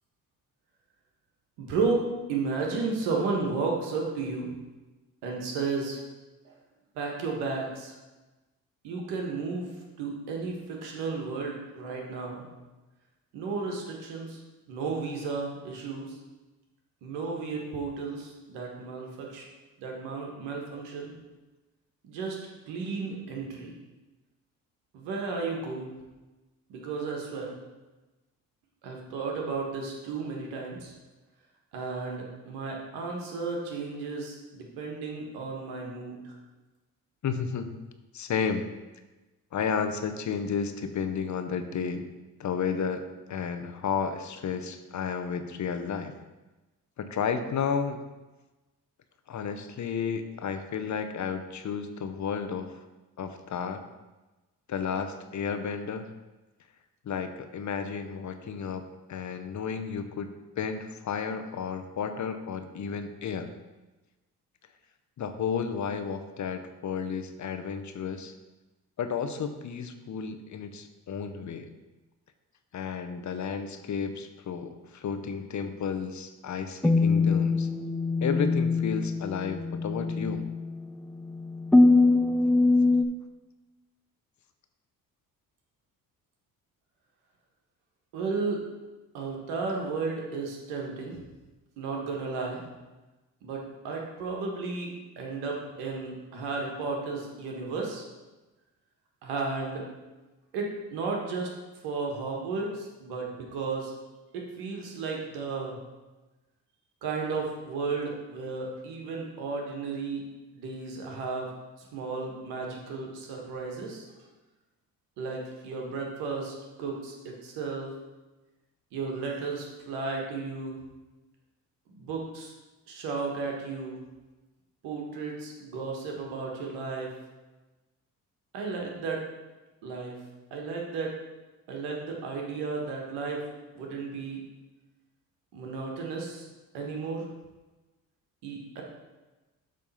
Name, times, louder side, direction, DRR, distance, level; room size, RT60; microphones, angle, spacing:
voice 1, 1.6-4.5 5.2-6.0 6.9-7.9 8.8-9.7 10.0-12.4 13.3-14.4 14.7-16.2 17.0-19.4 19.8-21.1 22.0-22.4 22.7-23.7 24.9-25.9 26.7-27.5 28.8-30.9 31.7-36.3 88.1-88.6 89.1-91.2 91.8-92.6 93.4-98.0 99.2-99.8 100.5-101.5 101.8-103.9 104.3-105.8 107.0-110.2 110.5-111.5 111.8-114.1 115.2-117.2 117.4-117.9 118.9-120.8 121.9-122.5 122.9-124.0 124.8-127.1 128.5-129.2 129.8-130.2 130.5-131.1 131.7-133.4 133.7-134.4 135.5-136.5 136.7-137.3 138.4-138.8, right 4 dB, 90° right, 0 dB, 1.5 m, -33 dB
voice 2, 37.2-37.8 38.1-38.7 39.5-42.1 42.4-46.1 47.0-48.0 49.3-52.8 53.2-53.9 54.7-56.1 57.0-60.3 60.6-63.5 65.2-68.3 69.0-71.7 72.7-77.7 78.2-80.4, left 6 dB, 50° left, 9 dB, 0.8 m, -32 dB
sound 1, 76.8-83.0, left 3 dB, 5° left, 0.5 m, -23 dB
7.5 x 3.5 x 5.5 m, 1.1 s
supercardioid pair, 65°, 38 cm